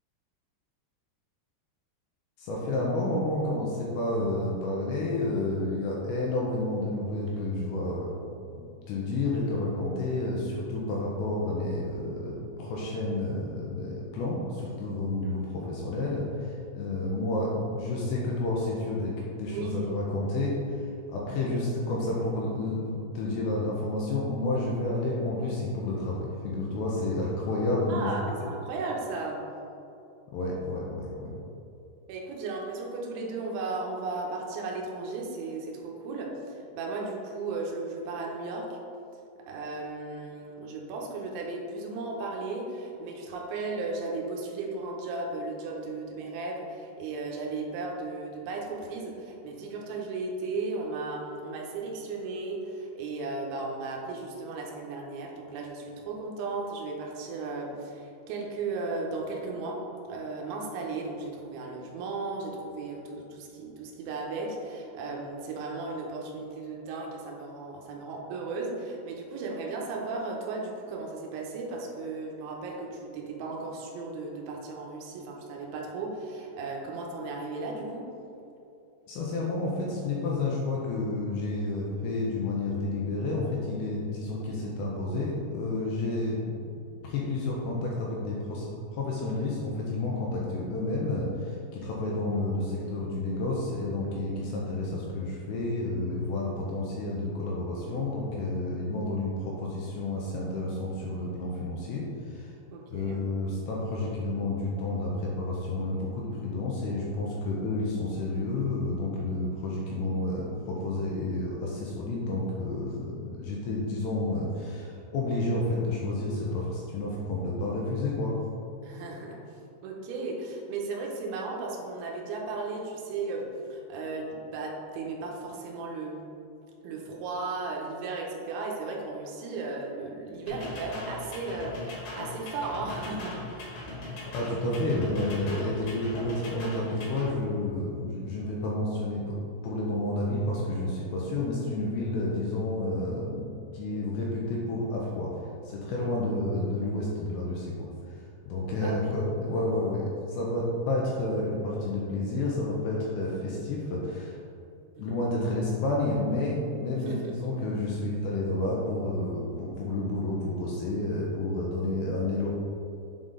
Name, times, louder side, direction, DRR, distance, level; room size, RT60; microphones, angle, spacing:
voice 1, 2.4-20.8 21.1-28.1 28.4-28.5 30.3-31.3 79.1-88.7 88.9-102.5 102.9-118.3 134.3-139.4 139.6-143.4 143.7-145.3 145.7-147.9 148.5-154.4 155.0-162.5, left 2 dB, 80° left, -3 dB, 2.6 m, -30 dB
voice 2, 19.5-19.9 27.9-29.4 32.1-38.7 39.5-59.8 60.1-78.1 91.9-92.0 102.7-103.2 118.8-119.4 119.8-126.2 126.8-134.0 134.2-134.3 148.8-149.2 155.0-155.2 157.0-157.4, right 3 dB, 85° right, -1 dB, 3.1 m, -35 dB
sound 1, 130.5-137.3, left 2 dB, 60° left, 2.6 m, -39 dB
7.6 x 3.8 x 3.8 m, 2.6 s
omnidirectional pair, 5.6 m